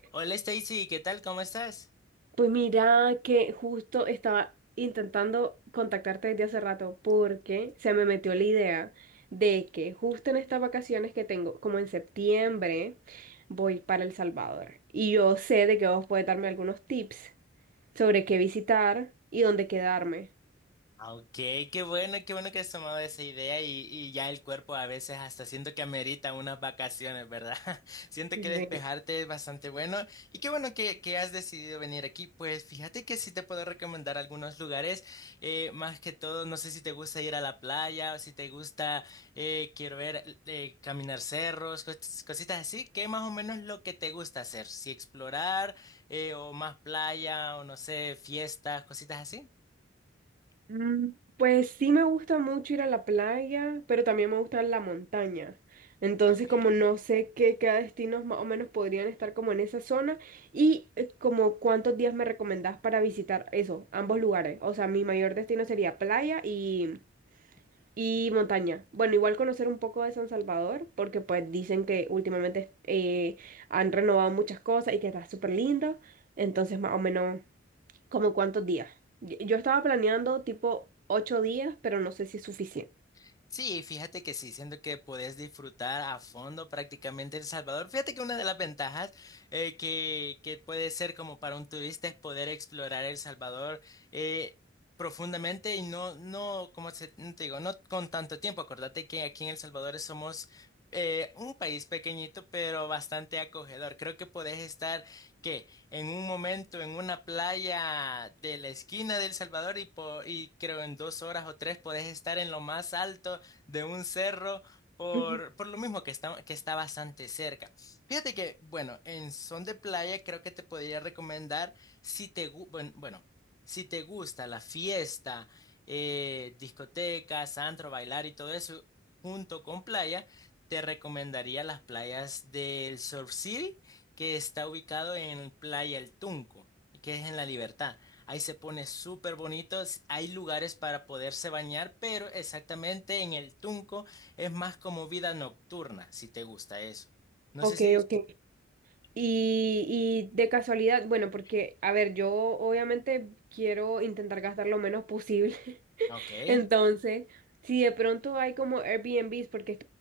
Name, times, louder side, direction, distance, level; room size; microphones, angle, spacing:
voice 1, 0.1-1.9 21.0-49.5 56.3-56.6 83.2-94.5 95.0-100.7 100.9-123.2 123.7-128.8 129.2-136.6 137.0-147.0 147.5-148.0 156.1-156.6, left 3 dB, 20° left, 0.4 m, -37 dB
voice 2, 2.4-4.5 4.8-8.9 9.3-17.3 18.0-20.3 28.4-28.7 50.7-51.1 51.4-55.5 56.0-67.0 68.0-76.0 76.4-77.4 78.1-78.9 79.2-80.8 81.1-82.9 115.1-115.4 147.6-148.2 149.2-157.2 157.6-159.8, right 4 dB, 45° right, 0.4 m, -28 dB
4.8 x 4.2 x 2.4 m
head